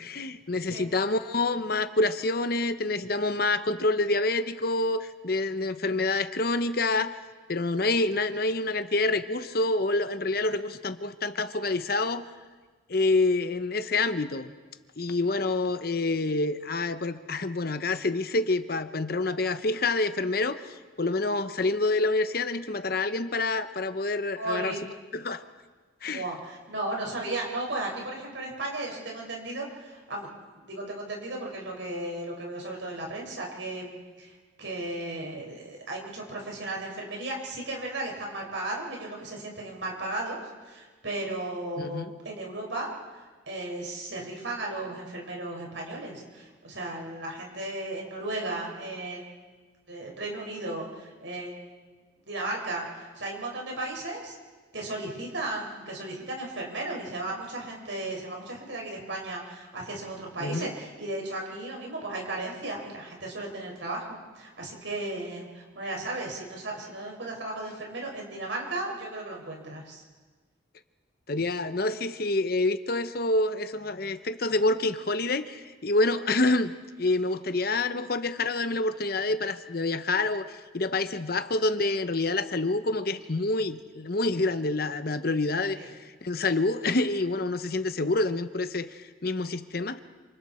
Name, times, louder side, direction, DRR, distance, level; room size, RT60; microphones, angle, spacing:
voice 1, 0.0-7.2 7.5-12.3 12.9-14.5 15.0-20.6 21.0-24.7 25.1-25.4 26.0-26.2 41.8-42.1 60.4-60.7 71.3-76.7 77.0-85.8 86.2-88.9 89.2-90.0, left 2 dB, 50° left, 11 dB, 0.8 m, -27 dB
voice 2, 24.3-24.9 26.0-30.3 30.5-42.9 43.5-49.3 49.9-51.7 52.3-54.4 54.7-70.0 85.7-85.9, right 2 dB, 70° right, 0 dB, 5.5 m, -35 dB
27.5 x 27.0 x 4.4 m, 1.4 s
head